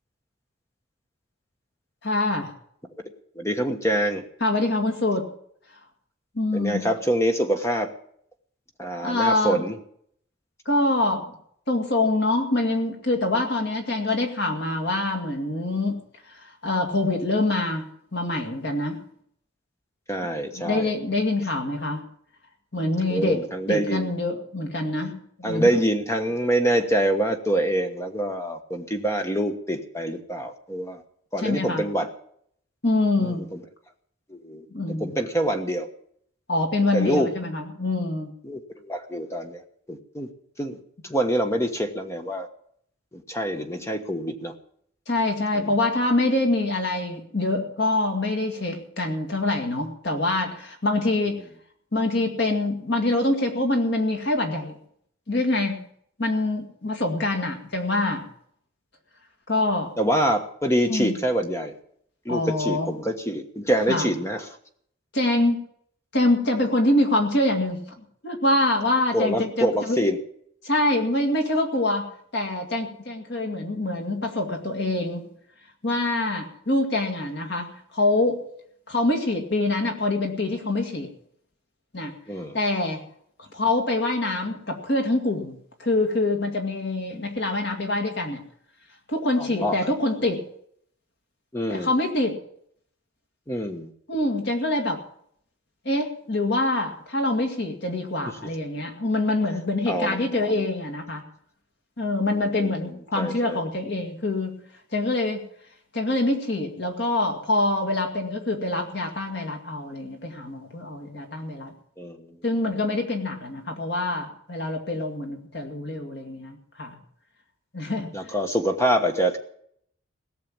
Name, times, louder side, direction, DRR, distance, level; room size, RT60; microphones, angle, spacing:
voice 1, 2.0-2.5 4.4-5.3 6.4-6.9 9.0-9.6 10.7-11.3 11.7-16.0 16.2-19.0 20.5-22.0 22.7-23.4 23.7-25.7 31.4-31.8 32.8-33.5 34.7-35.2 36.5-38.3 45.1-51.4 51.9-54.8 55.3-55.8 56.2-58.3 59.5-60.0 60.9-61.1 62.3-62.9 63.9-64.1 65.1-65.6 66.1-70.0 70.6-75.3 75.8-78.4 78.9-81.1 81.9-82.1 82.5-83.0 83.4-88.4 89.1-90.4 91.7-92.3 94.1-95.0 95.9-101.2 102.0-104.6 104.9-105.4 105.9-111.7 112.4-117.0 117.7-118.3, left 2 dB, 55° left, 3 dB, 2.0 m, -25 dB
voice 2, 3.3-4.2 6.5-7.9 8.8-9.8 20.1-20.9 23.1-24.1 25.4-31.0 31.3-32.1 33.2-33.6 34.3-34.7 35.0-35.9 36.9-37.3 38.4-39.6 39.9-40.3 40.6-40.8 41.0-42.5 43.1-44.5 45.5-45.7 60.0-61.7 62.2-64.4 69.1-70.2 82.3-82.6 89.4-89.8 91.5-91.9 93.5-93.9 99.9-100.6 102.3-102.7 103.1-103.6 112.0-112.4 118.1-119.4, right 1 dB, 15° left, 5 dB, 1.2 m, -25 dB
17.5 x 6.8 x 8.7 m, 0.66 s
head